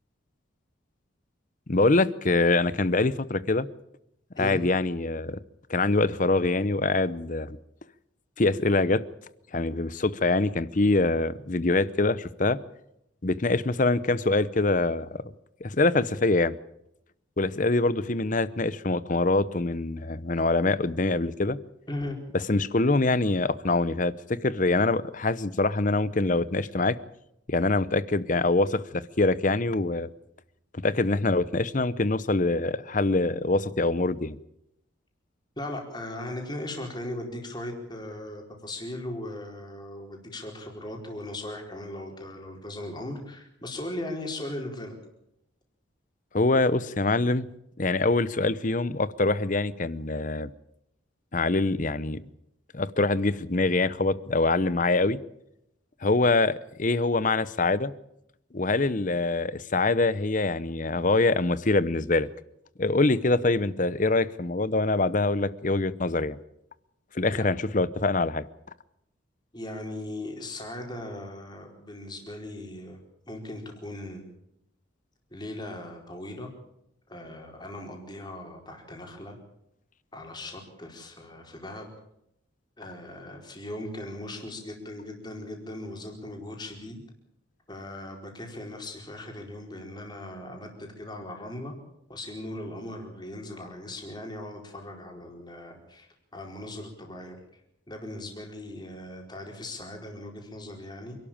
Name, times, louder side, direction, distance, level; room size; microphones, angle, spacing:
voice 1, 1.7-3.7 4.4-5.4 5.7-7.6 8.4-9.0 9.5-12.6 13.2-15.1 15.6-16.5 17.4-21.6 22.5-27.0 27.5-30.1 30.8-34.4 46.3-47.4 47.8-50.5 51.3-52.2 52.7-55.2 56.0-57.9 58.5-62.3 62.8-66.4 67.1-68.5, left 2 dB, 40° left, 0.8 m, -24 dB
voice 2, 35.6-44.9 67.3-67.5 69.5-73.0 73.3-74.2 75.3-76.5 77.1-79.4 80.1-81.9 82.8-87.0 87.7-91.7 92.1-97.4 97.9-101.2, left 1 dB, 20° left, 4.6 m, -38 dB
27.5 x 12.5 x 8.8 m
head